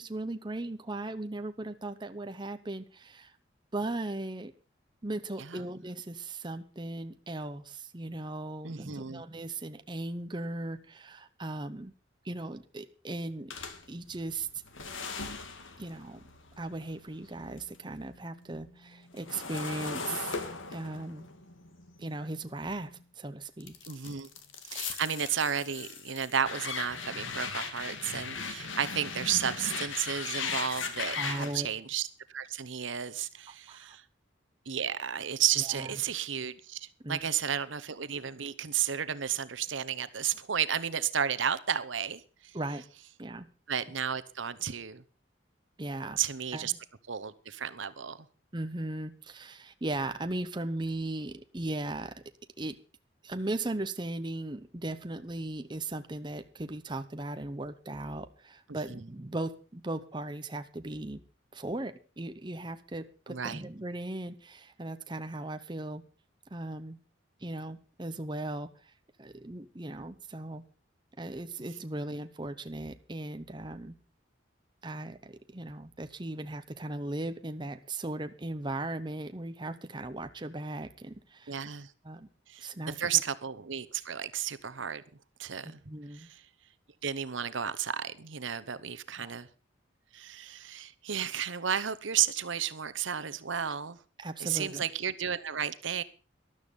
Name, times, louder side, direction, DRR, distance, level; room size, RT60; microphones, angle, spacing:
voice 1, 0.0-3.3 3.7-4.5 5.0-11.9 12.2-13.5 13.9-14.5 15.8-16.2 16.6-20.4 20.7-21.3 22.0-22.9 23.2-23.7 24.0-24.1 24.7-25.0 31.2-31.7 33.7-34.0 35.7-35.9 37.0-37.2 42.5-42.8 43.2-43.5 45.8-46.2 46.5-46.7 48.5-52.1 52.6-52.8 53.2-61.2 61.5-66.0 66.5-67.0 67.4-68.7 69.2-70.6 71.2-73.9 74.8-81.6 82.0-82.3 82.6-83.1 85.6-86.3 89.2-89.3 94.2-94.8, right 2 dB, 25° right, 9 dB, 0.8 m, -37 dB
voice 2, 5.4-5.7 8.6-9.2 23.9-24.3 24.6-34.0 34.7-42.6 43.7-45.0 46.2-46.7 47.1-48.2 58.7-59.1 63.3-63.6 81.5-81.9 82.5-85.0 85.4-85.8 86.1-86.5 87.0-89.5 90.1-94.0 94.4-96.0, right 8 dB, 75° right, 14 dB, 0.9 m, -33 dB
sound 1, 13.5-17.8 18.1-23.0 23.6-31.6, left 5 dB, 75° left, 2.0 m, -38 dB
13.0 x 12.0 x 5.3 m, 0.35 s
head